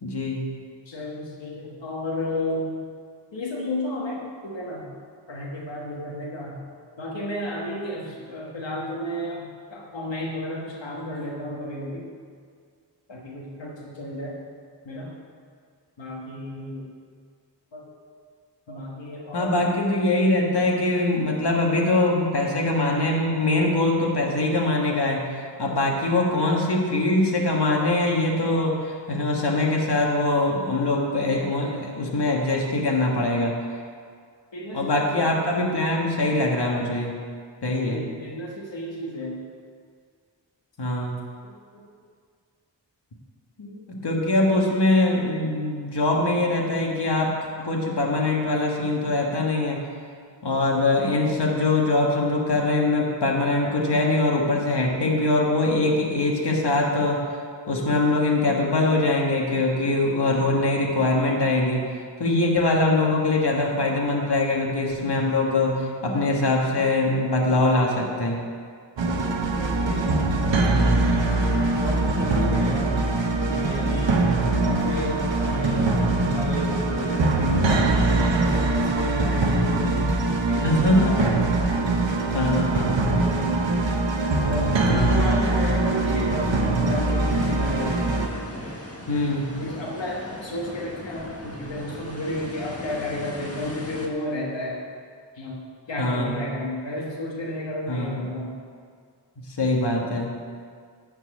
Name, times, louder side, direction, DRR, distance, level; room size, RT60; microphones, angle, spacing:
voice 1, 0.0-0.4 19.3-33.6 34.7-37.1 37.6-38.0 40.8-41.2 43.6-49.9 50.4-57.4 57.7-68.4 80.6-81.2 82.3-83.0 84.9-85.2 89.1-89.5 96.0-96.3 97.9-98.3 99.6-100.3, left 2 dB, 65° left, -1 dB, 1.7 m, -23 dB
voice 2, 0.8-2.7 3.3-4.9 5.3-6.7 7.0-12.1 13.1-14.4 14.8-15.1 16.0-16.9 17.7-17.8 18.7-19.6 34.5-35.3 37.6-39.4 41.4-41.8 69.6-70.1 70.4-70.7 71.4-73.0 73.4-80.1 80.5-81.4 81.8-81.9 82.7-83.9 84.3-88.7 89.6-94.8 95.3-98.5, left 1 dB, 90° left, -3 dB, 1.5 m, -32 dB
sound 1, 69.0-88.3, right 2 dB, 85° right, 1.1 m, -23 dB
sound 2, 86.9-94.1, left 1 dB, 35° left, 1.7 m, -39 dB
12.5 x 4.6 x 8.6 m, 2.1 s
wide cardioid pair, 70°, 43 cm